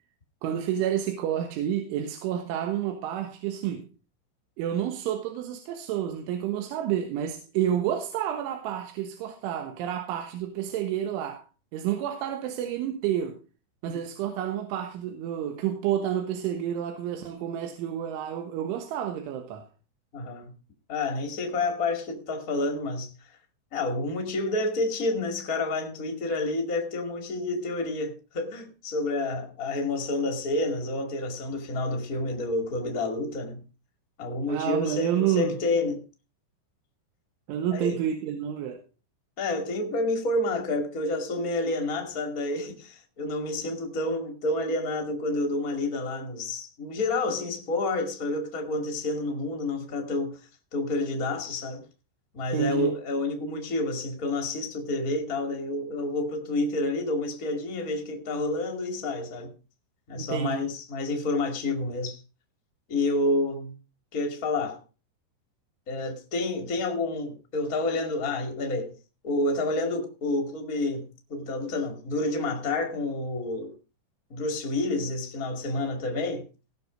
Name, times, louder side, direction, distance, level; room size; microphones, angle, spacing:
voice 1, 0.4-3.9 4.6-11.4 11.7-13.4 13.8-19.7 34.5-35.6 37.5-38.8 52.5-52.9 60.2-60.7, right 10 dB, 75° right, 3.5 m, -29 dB
voice 2, 20.1-20.5 20.9-23.1 23.7-33.6 34.2-36.0 37.7-38.0 39.4-50.4 50.7-51.8 52.3-59.5 60.1-62.2 62.9-63.7 64.1-64.8 65.9-68.9 69.2-73.7 74.3-76.4, left 2 dB, 45° left, 1.1 m, -29 dB
18.0 x 6.8 x 5.1 m
omnidirectional pair, 5.8 m